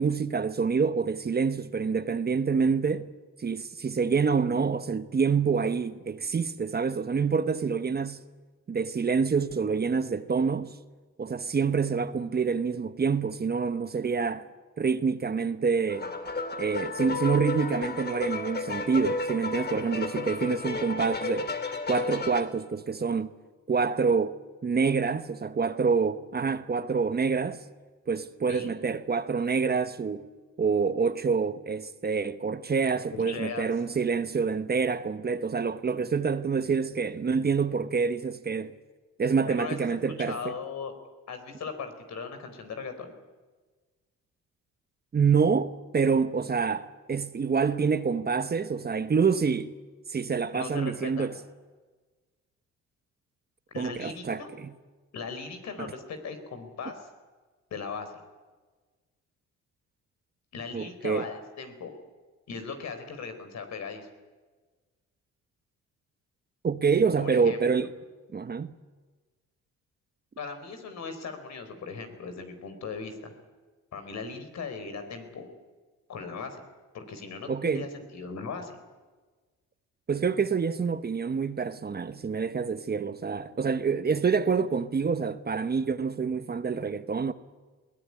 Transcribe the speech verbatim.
música de sonido o de silencios, pero independientemente si, si se llena o no, o sea, el tiempo ahí existe, ¿sabes? O sea, no importa si lo llenas de silencios o lo llenas de tonos, o sea, siempre se va a cumplir el mismo tiempo, si no, no sería rítmicamente, eh, si, si no rítmicamente no haría ningún sentido. Si me entiendes, por ejemplo, si te tienes un compás de cuatro cuartos, pues que son cuatro negras, o sea, cuatro, ajá, cuatro negras, pues puedes meter cuatro negras o, o ocho este, corcheas, o puedes meter un silencio de entera completo. O sea, lo, lo que estoy tratando de decir es que no entiendo por qué dices que es matemáticamente ¿No has perfecto. ¿Has visto la partitura de una canción de reggaetón? No, pero, o sea, es, igual tiene compases, o sea, incluso si, si se la No se pasan diciendo... respeta. Ex- La ¿Cómo que? O sea, lírica, que... la lírica no respeta el compás de la base. La Ok. lírica va a destempo y es lo que hace que el reggaetón sea pegadizo. Ok, o sea, Por pero, pero ejemplo, el... Ajá. para mí eso no es armonioso, por ejemplo, desde mi punto de vista. Para mí la lírica debe ir a tempo con la base, porque si no, no Ok, tendría sentido la base. pues creo que eso ya es una opinión muy personal, si me dejas decirlo. O sea, o sea, yo estoy de acuerdo contigo, o sea, para mí yo no soy muy fan del reggaetón,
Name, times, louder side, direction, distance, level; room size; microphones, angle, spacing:
voice 1, 0.0-3.1 3.4-8.2 8.7-10.8 11.2-14.5 14.8-16.1 16.6-21.5 21.9-23.3 23.7-27.6 28.1-30.3 30.6-38.7 39.2-40.5 45.1-49.7 50.1-51.3 53.8-54.7 55.8-55.9 60.7-61.3 66.6-67.9 68.3-68.7 77.5-77.9 80.1-87.3, right 5 dB, 30° right, 1.1 m, -27 dB
sound 1, 15.9-22.4, left 3 dB, 35° left, 2.8 m, -32 dB
voice 2, 33.1-33.7 39.5-40.9 41.3-43.1 50.5-51.3 53.7-54.6 55.1-57.1 57.7-58.1 60.5-61.9 62.5-64.1 67.2-67.6 70.4-73.2 73.9-75.5 76.1-76.6 76.9-78.8, left 5 dB, 65° left, 4.3 m, -38 dB
21.0 x 18.0 x 9.6 m
cardioid pair, 90°, 30 cm